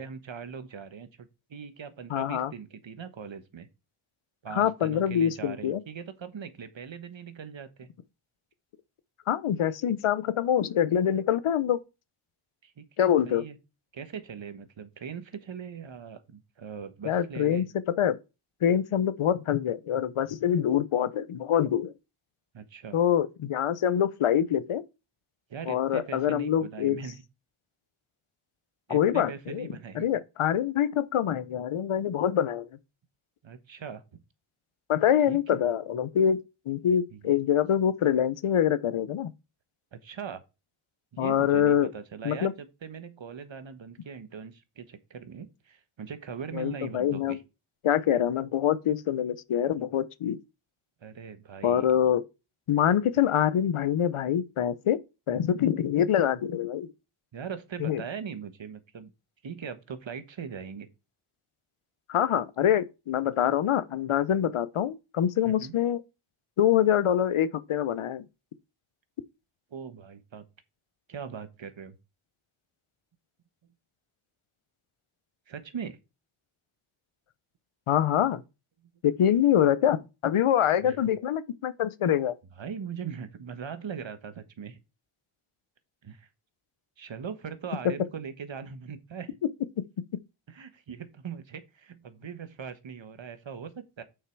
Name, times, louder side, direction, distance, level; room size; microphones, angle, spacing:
voice 1, 0.0-3.7 4.4-7.9 12.6-13.6 13.9-17.7 22.5-23.0 25.5-27.2 28.9-30.1 33.4-34.2 35.3-35.4 37.1-37.4 39.9-40.4 41.1-47.4 51.0-51.9 57.3-59.1 59.4-60.9 65.4-65.7 69.7-70.4 71.1-72.0 75.5-76.0 78.8-78.9 80.8-81.0 82.6-84.8 86.0-86.3 87.0-89.4 90.5-94.0, right 7 dB, 65° right, 1.2 m, -40 dB
voice 2, 2.1-2.5 4.5-5.8 9.3-11.8 13.0-13.4 17.0-17.6 18.0-18.2 18.6-21.9 22.9-24.8 25.7-27.0 28.9-29.7 30.0-32.7 34.9-36.4 36.7-39.3 41.2-41.9 42.2-42.5 46.5-47.4 47.8-50.4 51.6-52.2 52.7-55.0 55.3-56.9 57.8-58.0 62.1-66.0 66.6-68.2 77.9-78.4 79.0-82.3, left 9 dB, 85° left, 0.8 m, -25 dB
6.7 x 5.7 x 4.5 m
cardioid pair, 55°, 49 cm